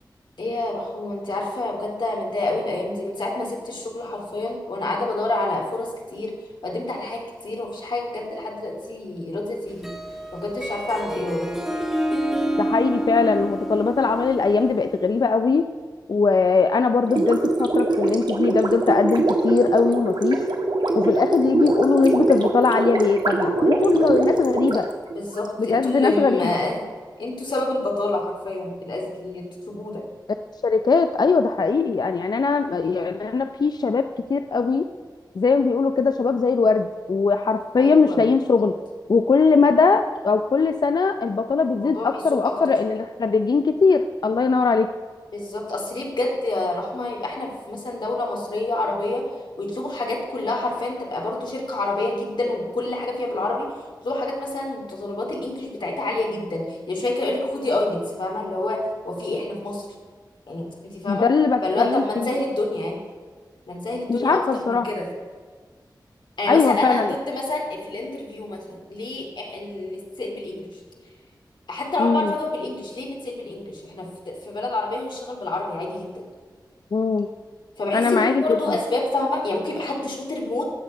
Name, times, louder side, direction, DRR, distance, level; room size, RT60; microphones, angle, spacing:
voice 1, 0.4-6.4 6.6-9.9 10.3-11.6 25.1-26.9 27.2-30.0 37.8-38.2 38.6-38.7 41.7-42.8 45.3-49.3 49.6-53.7 54.0-59.8 60.5-61.3 61.6-63.0 63.7-65.1 66.4-70.7 71.7-76.1 77.8-80.7, left 2 dB, 85° left, 0 dB, 2.6 m, -28 dB
Harp, 9.7-15.2, right 1 dB, 5° right, 1.7 m, -28 dB
voice 2, 12.6-15.6 16.1-20.4 21.0-24.9 25.6-26.6 30.6-34.9 35.4-38.8 39.1-44.9 61.1-62.3 64.1-64.9 66.5-67.1 72.0-72.3 76.9-77.3 77.9-78.8, left 4 dB, 60° left, 8 dB, 0.5 m, -20 dB
Gurgling, 17.1-25.5, right 2 dB, 75° right, 1.3 m, -22 dB
15.5 x 6.5 x 5.3 m, 1.5 s
wide cardioid pair, 85°, 8 cm